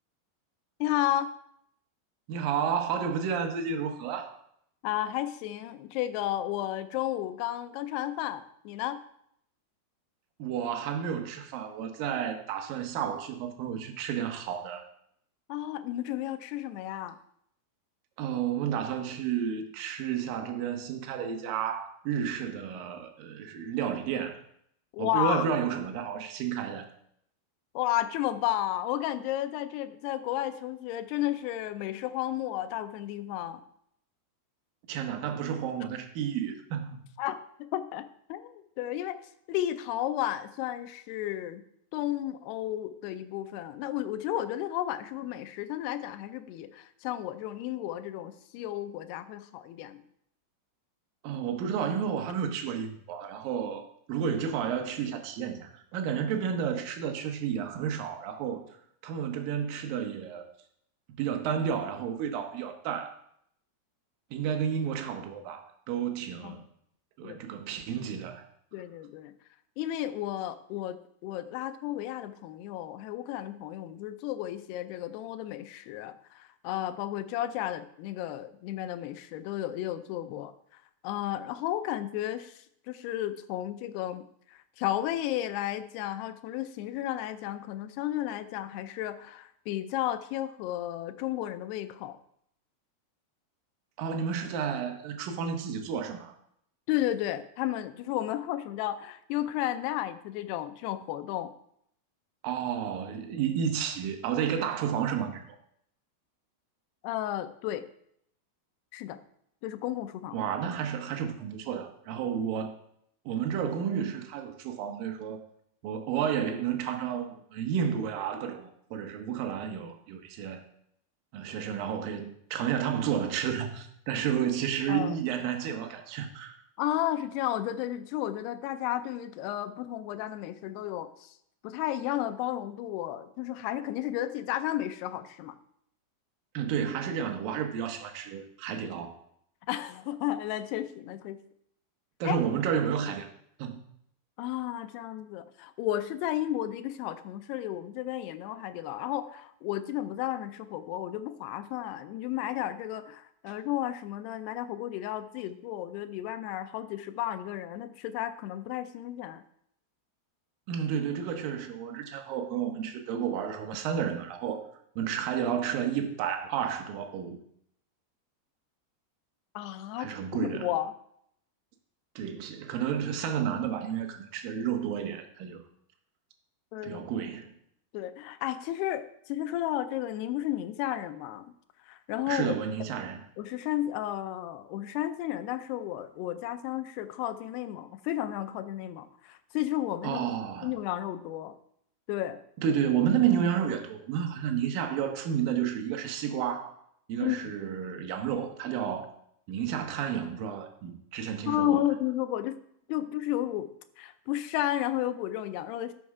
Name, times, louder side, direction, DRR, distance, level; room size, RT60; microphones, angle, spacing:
voice 1, 0.8-1.3 4.8-9.0 15.5-17.2 24.9-25.5 27.8-33.6 37.2-37.4 37.7-39.2 39.5-41.6 41.9-50.0 66.4-66.6 67.2-67.4 68.7-69.3 69.8-71.0 71.2-80.5 81.0-82.6 82.9-84.2 84.5-92.2 96.9-101.5 107.0-107.9 108.9-109.2 109.6-110.4 124.9-125.1 126.8-131.3 131.6-135.6 139.7-141.4 142.2-142.4 144.4-159.4 169.6-170.9 176.7-177.0 177.9-181.5 181.9-182.6 183.4-190.3 190.6-191.6 192.1-192.4 197.2-197.6 201.5-202.6 202.9-203.7 204.0-205.9, left 13 dB, 80° left, 10 dB, 2.5 m, -33 dB
voice 2, 2.3-4.3 10.4-14.9 18.2-24.4 25.0-26.9 34.9-37.0 51.2-58.7 59.0-60.4 61.2-63.2 64.3-66.6 67.2-68.5 94.0-96.3 102.4-105.4 110.3-112.7 113.3-115.4 115.8-120.6 121.3-126.6 136.5-139.2 142.2-143.3 143.6-143.9 160.7-164.6 165.0-167.4 170.0-170.7 172.2-175.6 176.8-177.5 182.3-183.3 190.0-190.7 192.6-196.8 197.1-199.1 199.5-201.8, right 8 dB, 70° right, 5 dB, 2.4 m, -31 dB
12.0 x 6.4 x 4.8 m, 0.70 s
omnidirectional pair, 5.0 m